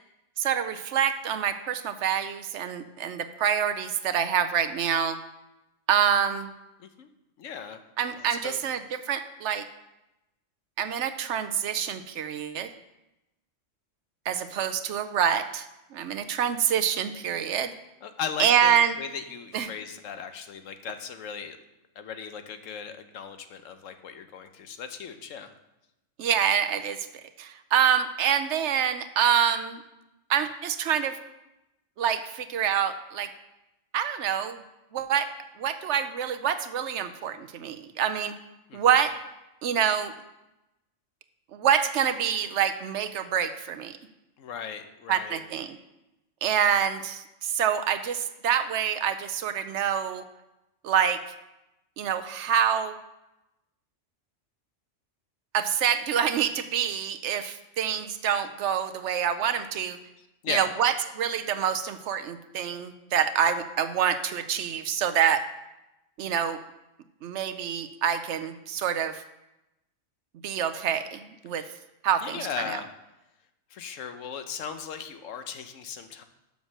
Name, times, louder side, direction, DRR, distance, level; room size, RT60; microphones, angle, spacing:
voice 1, 0.4-5.2 5.9-6.5 8.0-8.8 9.1-9.7 10.8-12.7 14.3-15.7 15.9-17.7 18.4-18.9 19.5-19.7 26.2-27.1 27.4-29.8 30.3-31.2 32.0-33.3 33.9-34.6 34.9-35.3 35.6-38.3 38.7-39.1 39.6-40.1 41.5-44.0 45.1-45.8 46.4-50.2 50.8-51.2 52.0-52.9 55.5-60.0 60.5-65.4 66.2-66.6 67.2-69.2 70.4-71.6 72.0-72.8, right 8 dB, 70° right, 10 dB, 0.9 m, -26 dB
voice 2, 6.8-7.1 7.4-7.8 8.1-8.6 18.0-21.6 22.0-25.5 38.7-39.0 44.4-45.4 60.2-60.7 71.5-71.7 72.2-72.9 73.7-76.2, left 7 dB, 90° left, 8 dB, 1.1 m, -37 dB
7.2 x 6.2 x 6.3 m, 0.94 s
omnidirectional pair, 1.3 m